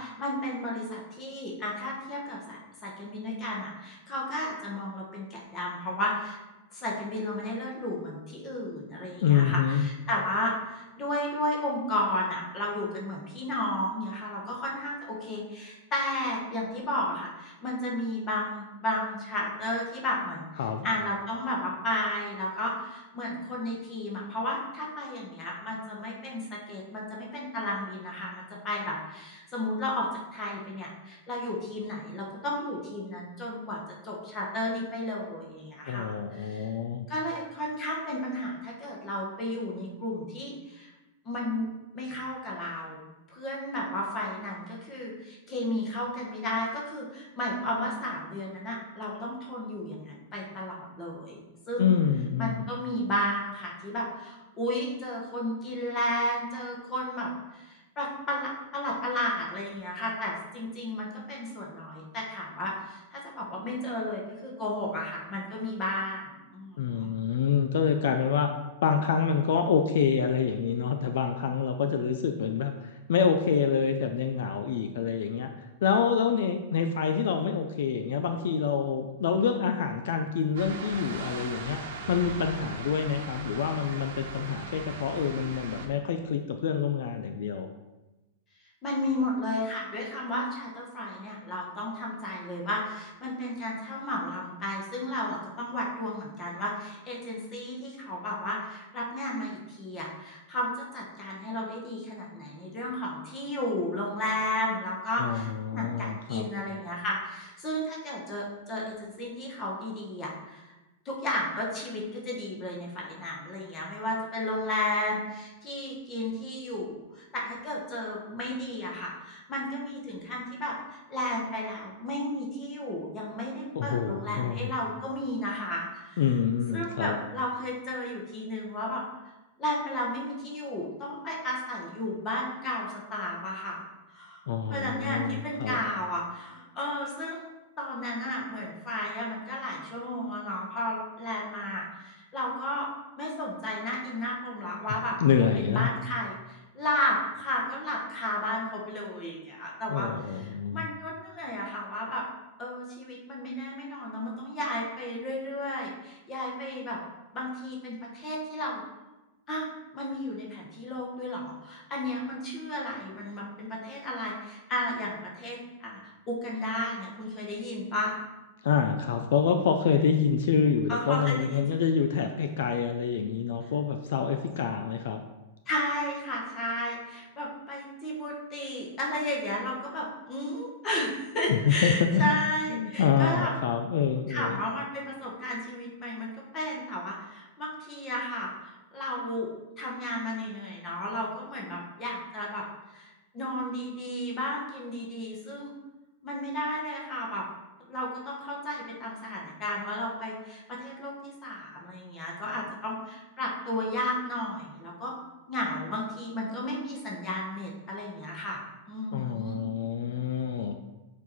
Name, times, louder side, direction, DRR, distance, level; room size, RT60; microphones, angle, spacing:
voice 1, 0.0-6.4 6.7-36.7 37.1-40.9 41.2-41.7 41.9-43.0 43.3-51.4 51.7-51.9 52.4-67.1 88.8-110.6 111.0-126.2 126.7-129.0 129.6-133.8 134.1-134.4 134.7-137.4 137.8-142.9 143.2-145.2 145.6-152.2 152.6-157.0 157.3-158.8 159.5-168.2 170.9-171.8 175.7-183.5 184.3-189.5 189.8-192.6 192.9-195.7 196.2-197.4 197.9-205.1 205.5-209.6, left 1 dB, 15° left, -3 dB, 1.3 m, -33 dB
voice 2, 9.2-9.9 20.6-20.9 35.8-37.1 51.8-52.7 66.8-68.5 68.8-81.8 82.1-87.7 105.2-106.5 123.7-124.7 126.2-127.2 134.5-135.8 145.2-145.9 149.9-150.9 168.6-175.2 181.5-182.2 182.7-184.6 209.1-210.7, left 7 dB, 65° left, 7 dB, 0.5 m, -27 dB
sound 1, 80.5-85.9, right 4 dB, 70° right, 1.1 m, -39 dB
7.0 x 4.5 x 4.1 m, 1.0 s
supercardioid pair, 180°, 0 cm